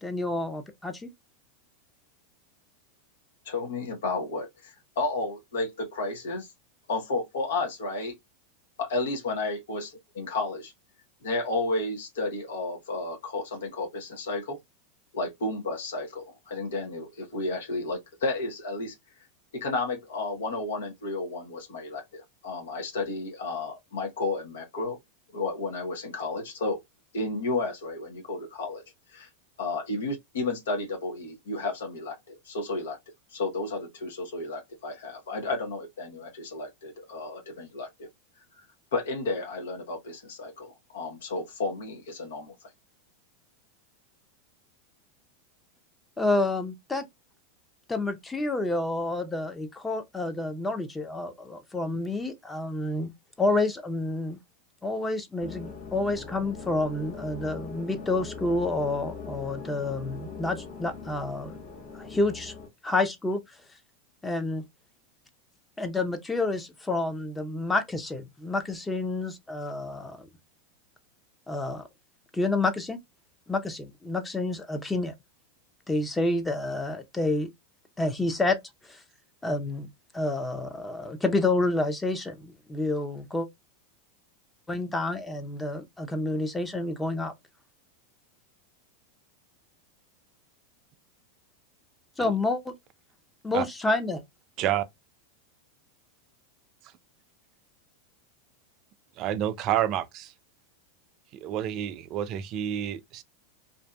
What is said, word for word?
Daniel Archie? Told me about what? Uh-oh, like the crisis? Oh, for, for us, right? At least when I was in college, they always study of uh, called, something called business cycle, like boom bust cycle. I think then if, if we actually, like, that is at least economic uh, one oh one and three oh one was my elective. Um, I study uh, micro and macro when I was in college. So in U S, right, when you go to college, uh, if you even study double E, you have some elective, social elective. So those are the two social elective I have. I, I don't know if Daniel actually selected uh, a different elective. But in there, I learned about business cycle. Um, so for me, it's a normal thing. Um, that the material, the eco, uh, the knowledge uh, for me, um, always, um, always maybe always come from uh, the middle school or or the large, uh, huge high school, and. And the material is from the magazine. Magazines, uh, uh, do you know magazine? Magazine, magazine's opinion. They say the they uh, he said, um, uh, capitalization will go going down and uh, communization will going up. So most most uh, China. Ja. I know Karl Marx. He, what he what he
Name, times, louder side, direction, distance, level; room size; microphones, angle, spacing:
voice 1, 0.0-1.1 46.2-47.0 47.9-53.1 53.4-54.4 54.8-61.6 62.0-62.5 62.8-63.4 64.2-64.6 65.8-70.3 71.5-71.8 72.3-73.0 73.5-75.1 75.9-77.5 78.0-78.6 78.9-79.0 79.4-79.9 80.1-83.5 84.7-87.3 92.2-92.7 93.4-94.2, left 2 dB, 10° left, 0.6 m, -29 dB
voice 2, 3.4-6.5 6.9-8.1 8.8-10.7 11.2-14.6 15.1-18.9 19.5-25.0 25.3-26.8 27.1-28.8 29.1-29.3 29.6-33.0 33.3-38.1 38.9-42.5, left 2 dB, 85° left, 0.8 m, -32 dB
sound 1, 55.4-62.7, left 5 dB, 55° left, 1.2 m, -41 dB
voice 3, 99.2-100.3 101.4-103.2, right 11 dB, 45° right, 0.4 m, -29 dB
2.6 x 2.5 x 2.2 m
hypercardioid pair, 120°, 0 cm